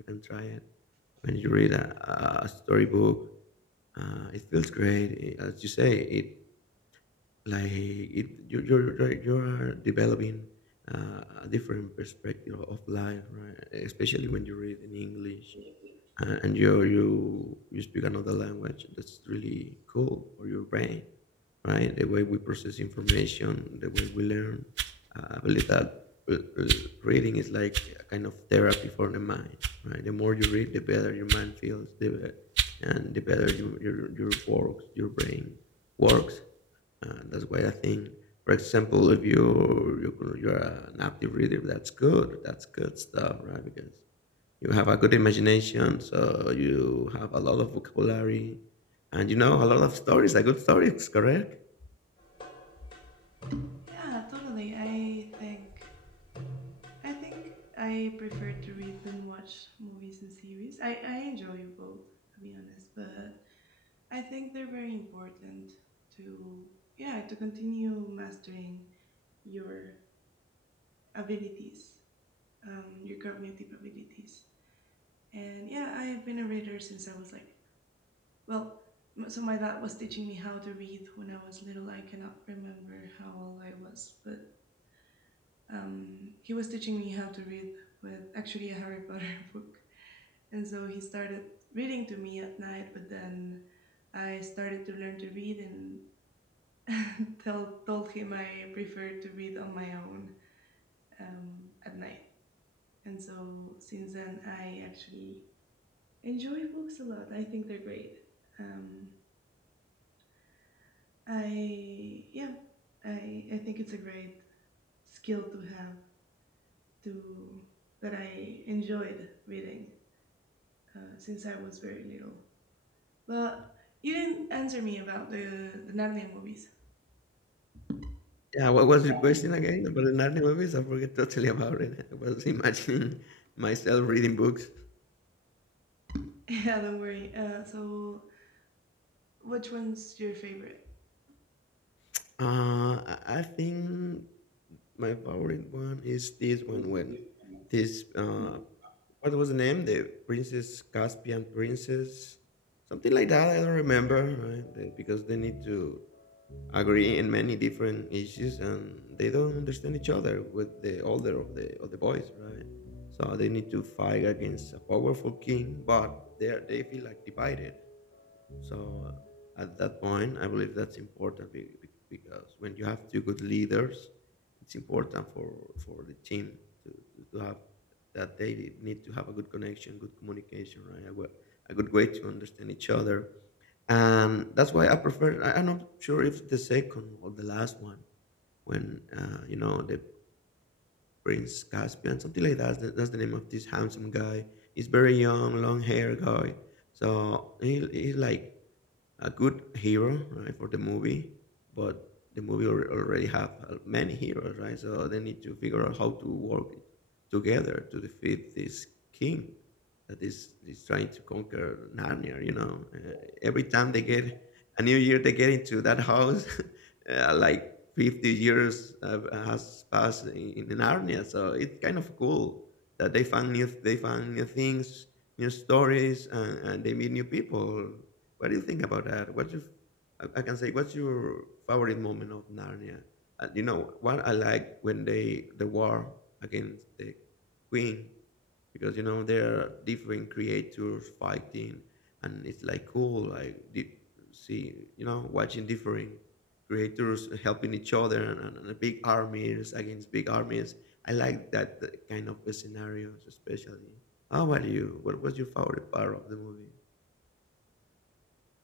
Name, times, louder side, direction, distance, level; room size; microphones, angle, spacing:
voice 1, 0.1-0.6 1.2-3.2 3.9-6.3 7.5-10.5 10.9-15.5 16.2-18.8 19.1-21.0 21.6-24.6 25.1-25.9 26.3-27.7 28.1-29.5 29.8-32.3 32.8-35.5 36.0-36.4 37.0-38.1 38.5-43.9 44.6-48.6 49.1-51.5 128.5-133.2 133.6-134.7 142.4-144.3 145.0-147.0 147.7-148.6 149.2-152.3 152.9-156.0 156.7-162.6 163.2-166.1 166.4-167.7 168.7-169.1 169.6-171.7 172.3-174.0 174.7-176.5 177.3-177.6 178.1-181.3 181.7-183.2 183.9-188.0 188.7-190.0 191.3-194.4 194.8-196.5 197.0-198.4 199.2-201.2 201.8-202.0 202.3-206.7 207.3-208.8 209.2-209.5 210.1-213.1 213.4-214.3 214.8-216.7 217.1-217.6 218.0-222.5 223.0-225.0 225.4-228.0 228.4-229.6 230.2-233.0 233.4-236.1 236.5-237.1 237.7-238.1 238.8-241.8 242.2-243.9 244.5-246.2 246.7-250.7 251.0-253.2 253.5-253.9 254.3-256.7, left 3 dB, 90° left, 0.8 m, -29 dB
voice 2, 15.5-15.9 17.0-17.1 53.5-55.9 57.0-62.0 62.4-63.3 64.1-65.6 66.2-66.7 67.0-68.8 69.4-69.9 71.1-71.9 72.6-74.4 75.3-77.5 78.5-78.7 79.2-84.4 85.7-89.6 89.9-91.4 91.7-93.6 94.1-96.0 96.9-100.3 100.6-100.7 101.1-102.2 103.0-105.4 106.2-108.1 108.5-109.1 111.3-112.6 113.0-114.3 115.1-116.0 117.0-117.6 118.0-119.9 120.9-122.4 123.3-123.7 124.0-126.7 127.9-128.0 129.1-129.5 136.1-138.5 139.4-140.8 146.7-147.6 148.4-148.5 148.8-148.9 154.1-154.2 213.0-213.2 213.5-213.6 214.0-214.1, right 1 dB, 55° right, 2.7 m, -39 dB
sound 1, 23.0-23.3 23.9-24.2 24.8-25.0 25.6-25.9 26.7-26.9 27.7-28.1 28.7-28.9 29.6-29.8 30.4-30.6 31.3-31.5 31.8-32.8 33.5-33.7 34.3-34.5 35.2-35.4 36.1-36.3, right 7 dB, 80° right, 0.7 m, -30 dB
sound 2, 52.2-59.1, right 1 dB, 30° left, 5.8 m, -46 dB
sound 3, 153.8-170.1, equal, 65° left, 2.6 m, -48 dB
16.0 x 8.5 x 8.6 m
head